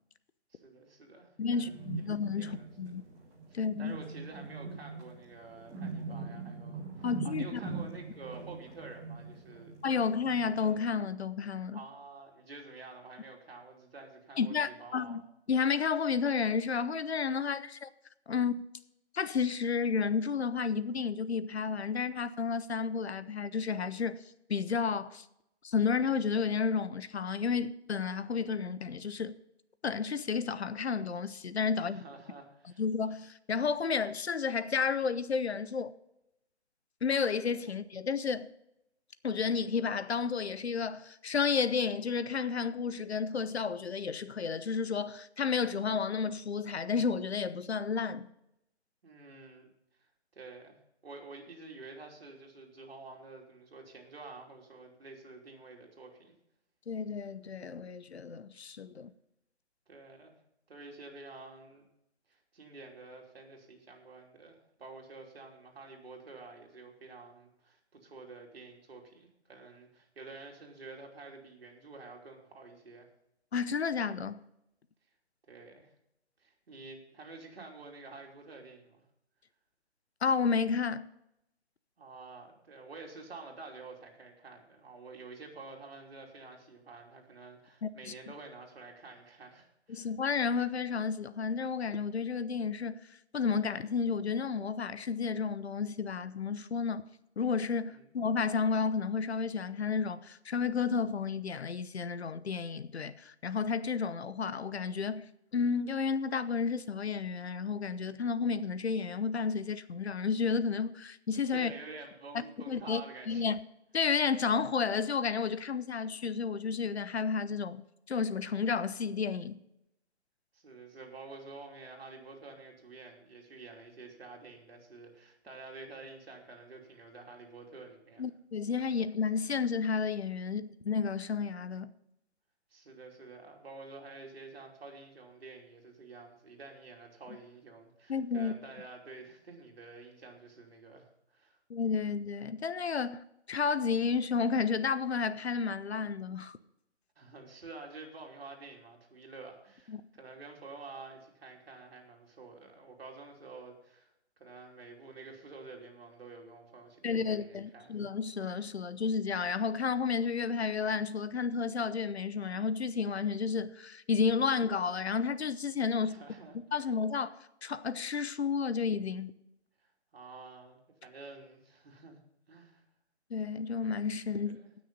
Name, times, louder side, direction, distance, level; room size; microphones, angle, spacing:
voice 1, 0.5-2.0 2.4-2.9 3.5-9.8 11.7-15.2 31.8-32.8 49.0-49.7 50.3-50.8 51.0-56.3 59.9-60.3 60.7-61.9 62.3-73.1 75.5-75.9 76.4-79.0 82.0-90.1 97.9-98.1 111.5-113.5 120.5-128.3 132.7-141.6 147.2-158.0 166.0-166.6 169.8-172.2 172.5-172.8 174.4-174.7, right 3 dB, 60° right, 3.2 m, -49 dB
voice 2, 1.4-3.0 3.5-4.0 6.1-6.2 7.0-7.6 9.8-11.8 14.4-15.2 15.5-17.9 18.3-18.6 19.1-24.2 24.5-25.2 25.6-29.4 29.8-32.0 32.8-35.9 37.0-38.5 39.2-48.3 56.9-59.1 73.5-74.4 80.2-81.1 87.8-88.1 89.9-93.0 93.3-97.1 97.4-111.7 112.7-113.0 113.3-113.6 113.9-119.6 128.2-131.9 138.1-138.5 141.7-146.6 149.9-150.0 157.0-166.2 166.7-169.3 173.3-174.6, left 5 dB, 65° left, 0.9 m, -31 dB
sound 1, 1.6-10.9, right 4 dB, 10° right, 1.8 m, -42 dB
17.0 x 6.5 x 5.4 m
hypercardioid pair, 165°, 34 cm